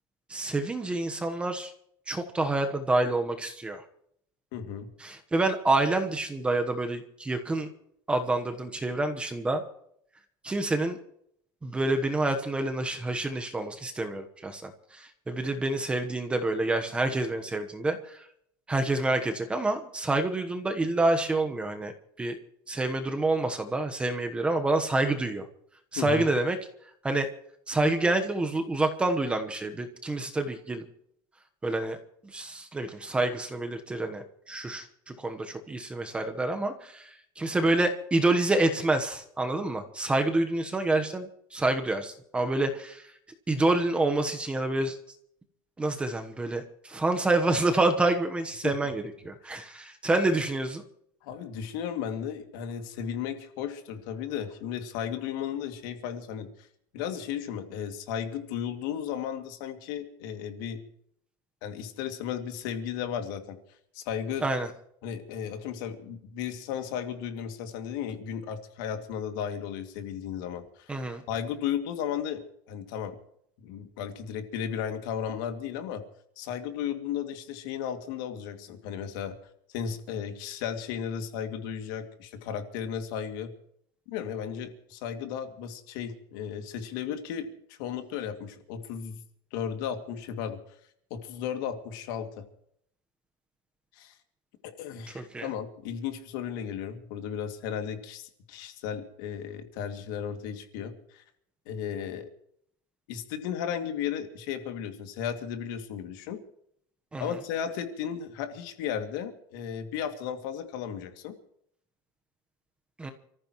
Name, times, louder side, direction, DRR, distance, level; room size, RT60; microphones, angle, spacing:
voice 1, 0.3-1.7 2.1-3.8 5.0-7.7 8.1-9.6 10.4-11.0 11.6-18.2 18.7-21.9 22.2-22.4 22.7-25.5 25.9-26.6 27.0-27.3 27.7-30.8 31.6-32.0 32.3-43.0 43.5-45.0 45.8-50.8 64.4-64.7 70.9-71.2 95.1-95.5 107.1-107.2 113.0-113.1, right 2 dB, 10° right, 6 dB, 1.1 m, -27 dB
voice 2, 4.5-4.9 26.0-26.3 48.6-48.9 51.2-56.5 56.9-60.8 61.6-63.6 63.9-64.5 65.0-71.0 71.3-72.4 72.7-73.2 73.6-76.0 76.4-79.4 79.7-83.5 84.1-89.2 89.5-90.6 91.1-92.4 93.9-94.1 94.8-101.2 101.7-102.3 103.1-106.4 107.2-111.3, left 8 dB, 65° left, 6 dB, 2.5 m, -35 dB
29.5 x 14.5 x 3.1 m, 0.71 s
cardioid pair, 170°, 12 cm